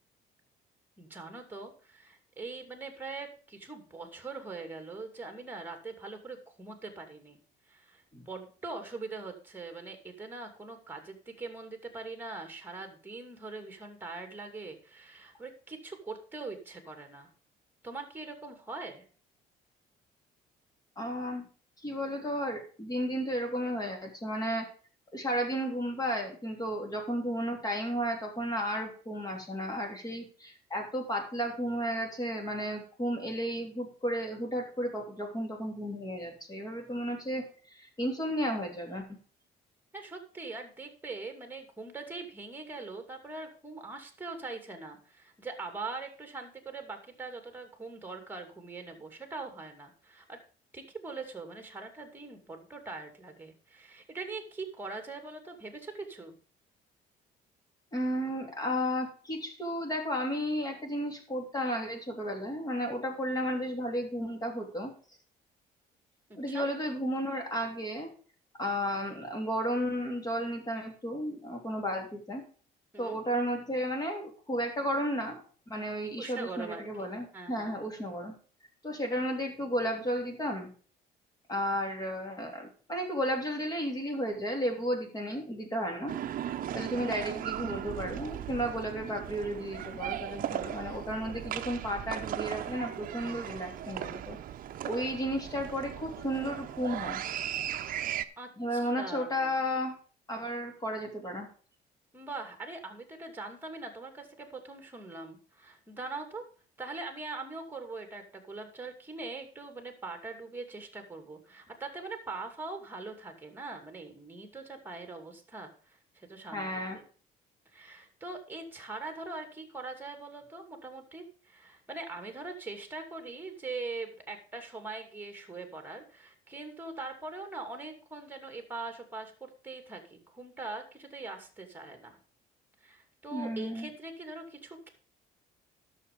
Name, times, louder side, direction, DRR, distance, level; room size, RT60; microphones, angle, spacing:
voice 1, 1.0-7.4 7.7-17.3 17.8-19.0 39.9-50.4 50.7-56.3 66.3-66.7 72.9-73.2 76.2-77.7 86.6-86.9 98.4-99.5 102.1-106.5 106.8-117.1 117.7-132.2 132.8-134.9, right 3 dB, 10° right, 6 dB, 2.5 m, -42 dB
voice 2, 21.0-21.4 21.8-24.7 25.1-39.0 57.9-64.9 66.4-68.1 68.6-72.4 73.0-78.3 78.8-80.7 81.5-86.1 86.7-94.4 94.8-97.2 98.6-99.9 100.3-101.5 116.5-117.0 133.3-133.9, equal, 20° left, 2 dB, 3.3 m, -33 dB
sound 1, 86.1-98.2, right 11 dB, 55° right, 0.8 m, -37 dB
11.0 x 6.9 x 5.2 m, 0.41 s
cardioid pair, 110°, 17 cm